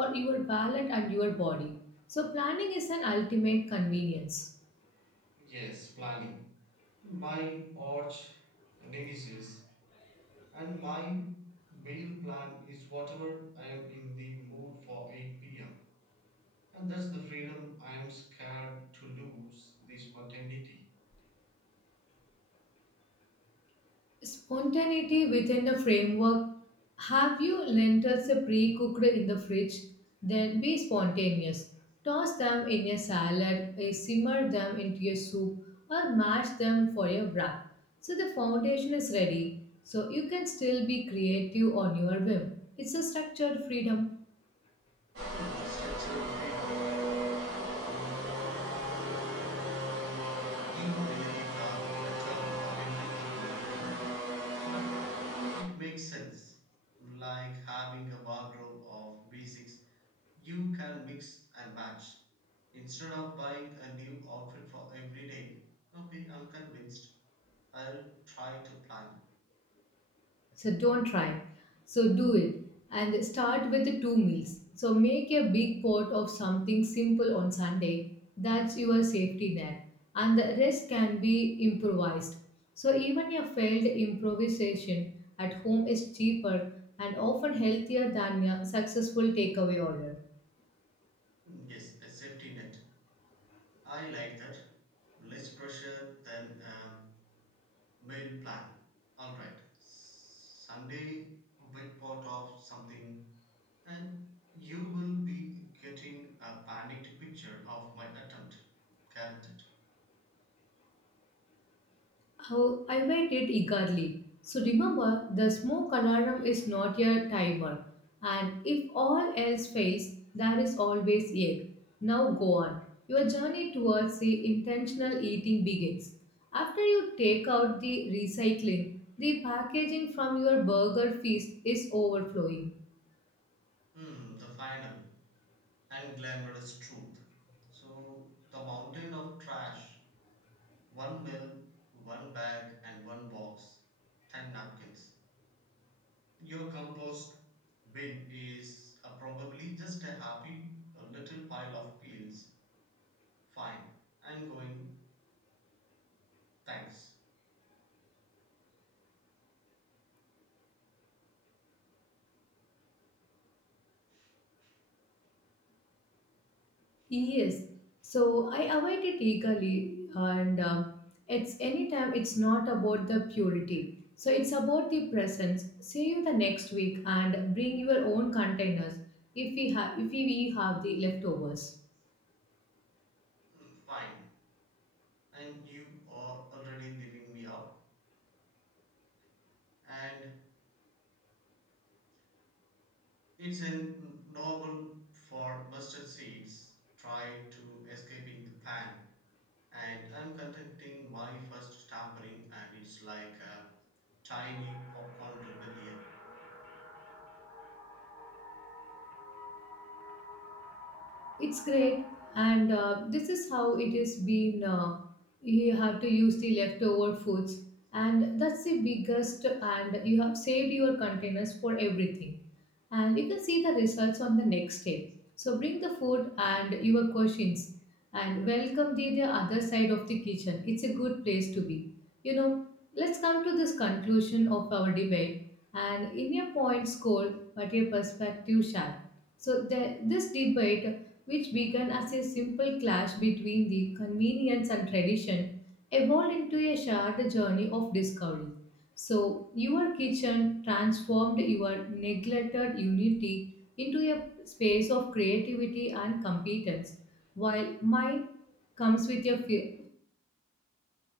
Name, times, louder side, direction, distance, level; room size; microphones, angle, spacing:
voice 1, 0.0-1.7 2.1-4.5 24.2-26.5 27.0-29.8 30.2-31.6 32.0-35.5 35.9-37.5 38.0-39.5 39.9-42.5 42.8-44.1 70.6-71.4 71.9-72.5 72.9-74.5 74.8-78.0 78.4-79.7 80.1-82.3 82.8-85.1 85.4-86.6 87.0-90.2 112.4-114.1 114.4-117.8 118.2-120.1 120.3-121.6 122.0-122.8 123.1-126.0 126.5-128.9 129.2-132.7 167.1-167.6 168.1-170.9 171.3-173.8 174.2-178.9 179.4-181.7 211.4-212.0 212.3-215.0 215.4-217.6 217.9-222.3 222.9-225.0 225.4-227.6 228.1-231.8 232.2-232.6 232.9-235.3 235.7-238.9 239.4-240.9 241.3-245.5 245.9-248.5 249.0-253.4 253.8-254.2 254.6-256.9 257.4-258.2 258.8-259.6, equal, 30° left, 0.4 m, -29 dB
voice 2, 5.4-6.7 7.0-8.5 8.8-9.8 10.5-15.8 16.7-20.9 45.3-46.9 50.7-54.2 54.6-55.1 55.5-56.6 57.0-59.8 60.4-62.2 62.7-65.7 65.9-67.1 67.7-69.2 91.4-92.9 93.8-94.7 95.2-97.2 98.0-98.8 99.2-103.4 103.8-108.6 109.1-109.6 133.9-135.2 135.9-137.3 137.7-140.0 140.9-143.8 144.3-145.1 146.4-147.4 147.8-152.5 153.5-153.9 154.2-155.0 156.7-157.1 164.1-164.3 164.6-164.7 183.5-184.3 185.3-187.8 189.8-190.4 193.4-199.1 199.7-203.8 204.2-206.1 250.8-251.0 251.4-251.5, equal, 65° right, 1.1 m, -44 dB
sound 1, 45.1-55.6, right 1 dB, 85° right, 1.0 m, -36 dB
sound 2, 204.4-212.5, left 1 dB, 10° left, 0.9 m, -50 dB
3.3 x 2.9 x 2.9 m
head